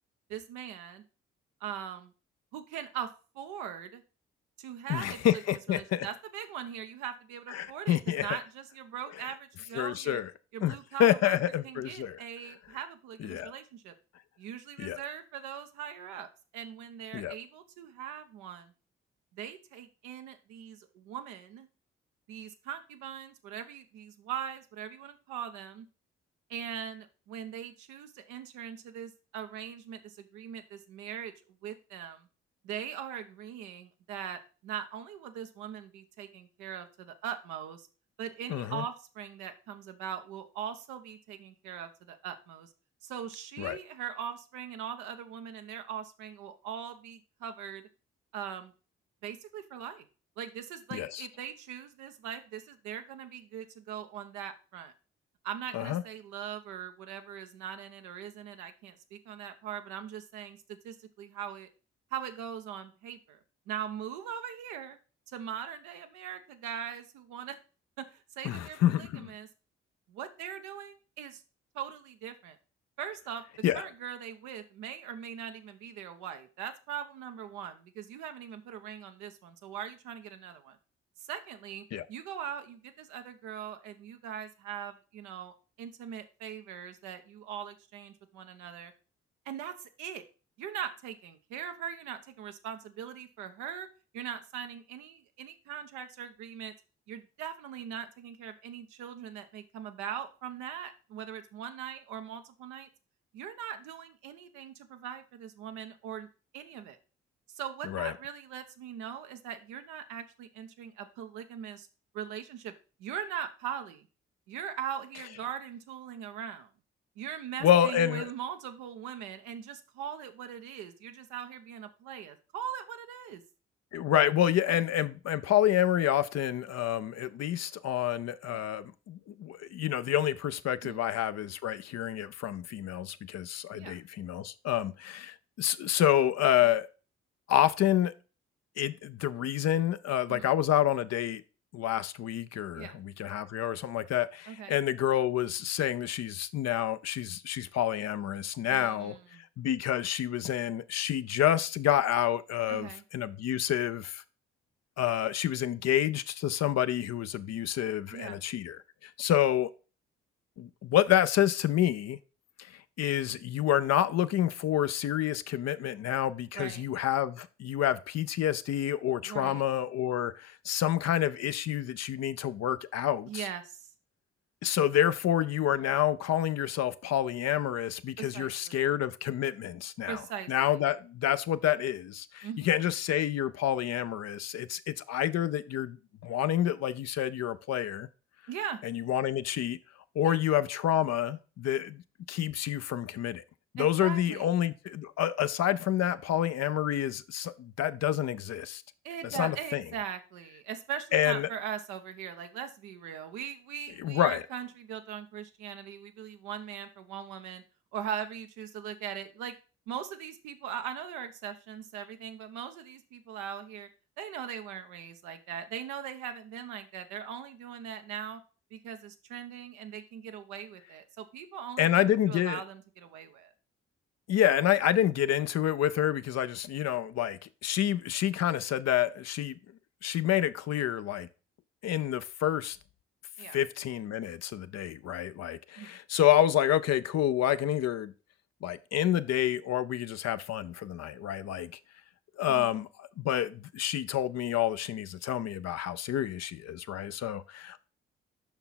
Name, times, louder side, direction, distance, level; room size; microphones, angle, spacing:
voice 1, 0.3-1.0 1.6-2.1 2.5-4.0 4.6-5.4 5.7-10.2 10.5-11.4 11.6-13.9 14.4-18.7 19.3-21.7 22.3-25.9 26.5-31.3 31.6-32.3 32.6-37.9 38.2-42.7 43.0-47.9 48.3-48.7 49.2-50.0 50.4-54.9 55.4-61.7 62.1-63.4 63.7-65.0 65.3-67.6 68.0-69.5 70.1-71.4 71.7-72.6 73.0-73.4 73.7-80.8 81.3-88.9 89.5-90.2 90.6-93.9 94.1-96.7 97.1-102.9 103.3-106.3 106.5-107.0 107.5-111.9 112.1-112.7 113.0-114.1 114.5-116.7 117.2-123.4 124.7-124.8 128.5-128.6 130.8-131.0 133.7-134.0 136.6-136.7 140.3-140.5 142.8-143.0 144.5-144.8 148.7-149.4 152.7-153.0 158.1-158.4 166.5-166.8 169.2-169.6 173.3-173.9 178.2-178.8 180.1-180.8 182.4-182.7 188.5-188.8 190.2-190.4 193.8-194.5 199.0-207.6 207.9-209.5 209.9-213.9 214.2-218.4 218.7-223.5 225.0-225.1 233.4-233.6 235.8-236.0 242.5-242.7, right 9 dB, 85° right, 0.8 m, -40 dB
voice 2, 4.9-6.1 7.5-8.3 9.2-9.3 9.8-10.3 10.6-12.2 13.2-13.5 14.8-15.0 17.1-17.3 38.5-38.8 43.6-43.8 50.9-51.3 55.7-56.0 68.4-69.3 73.6-73.8 81.9-82.1 107.9-108.1 117.6-118.3 123.9-136.9 137.5-138.1 138.8-141.4 141.7-149.2 149.6-154.2 155.0-158.8 159.2-159.7 160.6-162.2 163.0-173.5 174.6-180.2 180.5-186.0 186.2-188.1 188.8-189.8 190.2-192.0 192.3-193.4 193.7-198.8 199.3-199.8 201.1-201.5 204.0-204.4 221.8-222.6 224.3-229.5 230.0-231.3 231.8-232.8 233.5-238.1 238.6-241.7 242.4-247.9, left 11 dB, 60° left, 0.6 m, -28 dB
5.7 x 4.5 x 5.6 m
hypercardioid pair, 40°, 30 cm